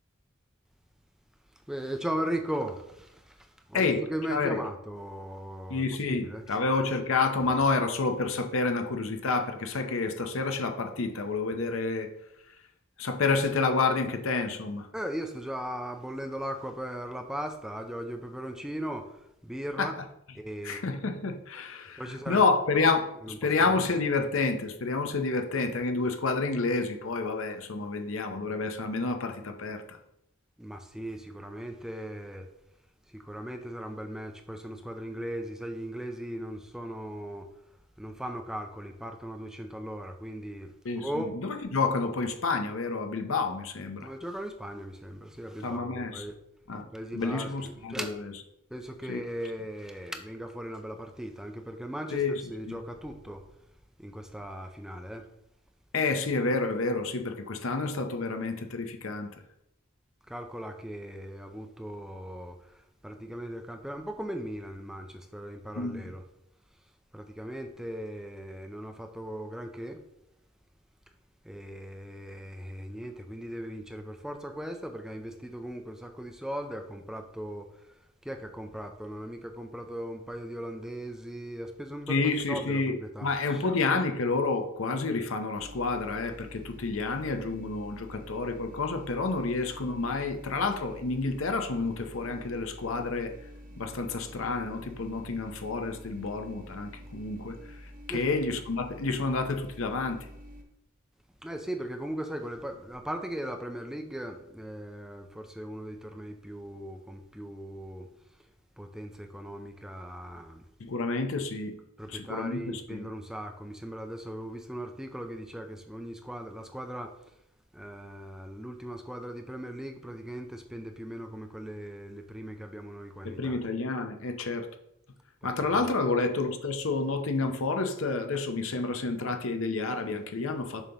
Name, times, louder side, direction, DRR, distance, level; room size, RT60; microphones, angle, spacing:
voice 1, 1.7-6.4 14.9-19.9 20.3-20.9 22.0-22.4 23.2-23.7 30.6-32.5 33.1-37.5 38.0-41.3 44.0-46.3 46.9-48.2 48.7-53.4 54.0-55.3 60.3-66.2 67.1-70.0 71.4-83.6 98.1-98.3 101.4-108.5 108.8-110.7 112.0-117.3 117.7-123.6 125.4-125.9, equal, ahead, 4 dB, 0.4 m, -38 dB
voice 2, 5.7-12.1 13.0-14.9 19.8-19.9 20.6-23.1 23.4-30.0 40.8-44.1 45.6-46.3 46.7-46.9 47.1-48.1 49.1-49.2 52.1-52.7 55.9-59.3 65.8-66.1 82.1-93.3 93.8-97.6 98.1-100.3 110.8-111.8 112.1-113.1 123.2-124.7 125.4-130.8, left 3 dB, 65° left, 6 dB, 0.7 m, -29 dB
sound 1, 85.5-100.6, equal, 40° right, 0.7 m, -48 dB
7.1 x 2.9 x 5.3 m, 0.81 s
head